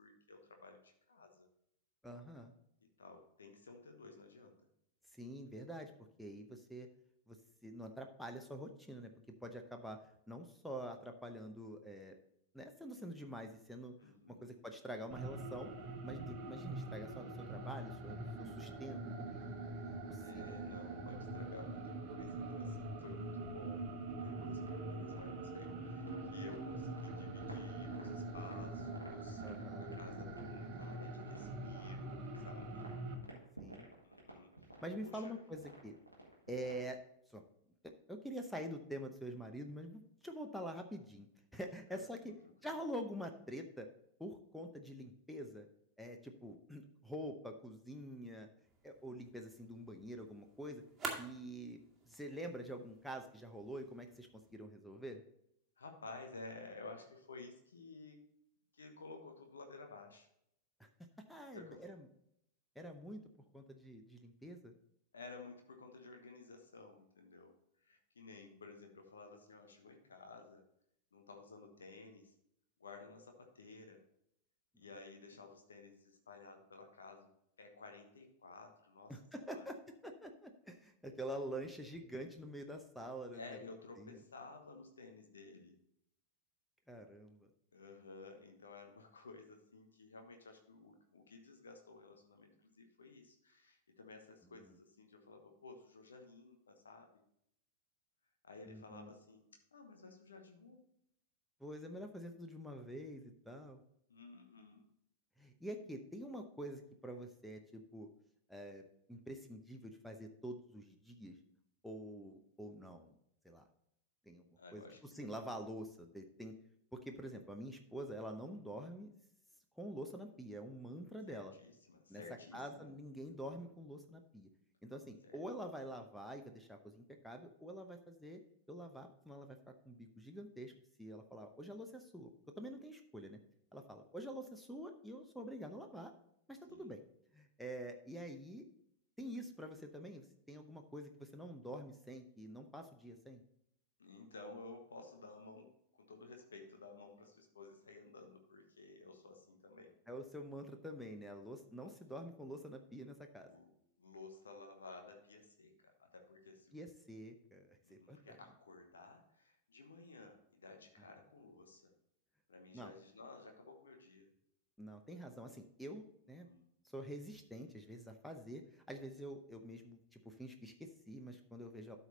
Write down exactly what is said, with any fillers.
porque eu trabalho de casa Aham. e tal. Tem que ser um T dois, não adianta. Sim, verdade, porque aí você você não atrapalha a sua rotina, né, porque pode acabar não só atrapalhando, eh, né, sendo sendo demais e sendo uma coisa que Uhum. pode estragar uma relação, mas de imagina estragar sua seu trabalho, sua seu sustento também, É, impossível. não, pode estragar muita coisa. Então, assim, foi muito bom, foi uma coisa muito boa, sabe, mas aí eu que eu consegui dividir meus espaços, a Aham, casa limpa, até de respiro, sabe. sim. Uhum. Mas me fala uma Poxa coisa aqui, eh, só eu queria sair do tema do seu ex-marido, mas deixa eu voltar lá rapidinho. É só que uhum. já rolou alguma treta por conta de limpeza? É tipo, roupa, cozinha, eh, ou limpeza, assim, de um banheiro, alguma coisa, e você lembra de algum caso que já rolou e como é que vocês conseguiram resolver? Rapaz, é, eu acho que foi isso que que colocou tudo ladeira abaixo. Foi quando Era era muito por conta de de limpeza? era muito por conta de organização, entendeu. Que nem, por exemplo, eu falava assim: "Ó, chegou em casa, não estava usando tênis, guarda na sapateira". E aí deixava os tênis espalhado pela casa. É quarenta e quatro, nossa senhora. Aquela lancha gigante no meio da sala, né, É, eu parecia. tropeçava nos tênis dele. Caramba. Aham. Então era uma coisa, assim, que realmente eu acho que o o que desgastou o relacionamento, inclusive, foi isso. E também essas coisas, Hum. assim, de eu falava: "Pô, sujou, já limpa", sabe. Aí ele falava Uhum. assim: "Ah, mas vai sujar de novo". Pois, é melhor fazer tudo de uma vez e tal. Uhum. E aqui, tem uma coisa que pra você é, tipo, eh, imprescindível de fazer todos os dias ou ou não? Sei lá, tem alguma Ah, eu coisa acho tipo assim, lavar a louça, de tem porque, por exemplo, a minha esposa, ela não dorme s com louça na pia, é um mantra dela. certíssima, Nessa casa, certíssima, ninguém dorme com louça na pia. Então, assim, ou ela vai lavar e vai deixar a coisa impecável, ou ela vai fazer eu lavar, porque senão ela vai ficar com um bico gigantesco se ela falar: "Hoje a louça é sua", porque eu também não tenho escolha, né. Ela fala: "Hoje a louça é sua e eu sou obrigado a lavar, mas tá tudo bem". Uhum. Eh, e aí, tem isso pra você também? Você tem alguma coisa que você não dorme sem, que não passa o dia sem? Então eu posso dar a mão, com todo respeito, dar a mão para sua esposa e sair andando, porque eu sou assim também. É o seu mantra também, né, a louça não se dorme com louça na pia nessa casa. Lo louça lavada, pia seca. Até porque se Pia seca, isso é uhum, porque importante. acordar de manhã e dar de cara com louça, pra mim já Não, nossa, já acabou com o meu dia. não, tem razão. Assim, eu, né, Uhum. sou resistente, às vezes, a fazer. Às vezes eu eu mesmo, tipo, finjo que esqueci, mas quando eu vejo a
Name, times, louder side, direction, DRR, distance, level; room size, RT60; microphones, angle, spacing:
voice 1, 0.0-1.5 3.0-4.6 14.0-14.5 20.2-23.9 24.2-32.8 34.0-34.5 35.0-35.4 41.9-42.3 42.6-42.7 55.8-58.2 58.7-60.3 61.5-61.8 65.1-67.5 67.8-70.6 71.1-72.3 72.8-74.0 74.8-77.3 77.6-79.6 83.3-85.8 87.7-97.2 98.4-100.9 104.1-104.9 114.6-115.2 118.5-118.9 121.3-122.9 125.2-125.4 136.7-136.9 144.0-145.7 146.0-149.9 151.8-151.9 153.4-153.7 154.0-155.7 156.0-156.8 157.8-161.9 162.5-164.3 166.4-166.7, left 3 dB, 70° left, 4 dB, 1.1 m, -54 dB
voice 2, 2.0-2.5 5.2-5.9 6.2-6.9 7.3-7.4 7.6-12.1 12.5-15.7 16.0-19.0 19.3-19.6 19.8-20.6 29.4-29.9 32.7-33.9 34.8-36.0 36.5-37.0 37.3-37.4 37.8-42.3 42.6-43.9 44.2-45.6 46.0-48.5 48.8-50.8 51.2-55.2 60.8-60.9 61.3-62.1 62.7-63.2 63.5-64.7 74.7-74.8 79.1-79.8 80.0-83.6 84.0-84.2 86.9-87.5 94.6-94.7 98.7-99.1 101.6-103.8 105.4-108.1 108.5-108.8 109.1-111.4 111.8-113.1 113.4-113.6 114.3-114.4 114.7-114.8 115.1-116.5 116.9-119.1 119.8-121.5 122.1-122.2 122.5-124.5 124.8-128.4 128.7-130.7 131.0-132.3 132.6-133.4 133.7-136.1 136.5-137.0 137.3-138.7 139.2-143.4 150.1-153.5 156.7-158.4 162.7-162.9 164.8-166.5 166.9-172.0, equal, ahead, 5 dB, 0.8 m, -47 dB
sound 1, 15.1-33.2, right 2 dB, 40° right, 1.3 m, -44 dB
sound 2, 24.2-37.0, right 1 dB, 90° left, 1.8 m, -55 dB
sound 3, 48.6-54.6, right 4 dB, 20° right, 2.1 m, -51 dB
12.0 x 4.3 x 4.0 m, 0.74 s
figure-of-eight pair, 90°, 0 cm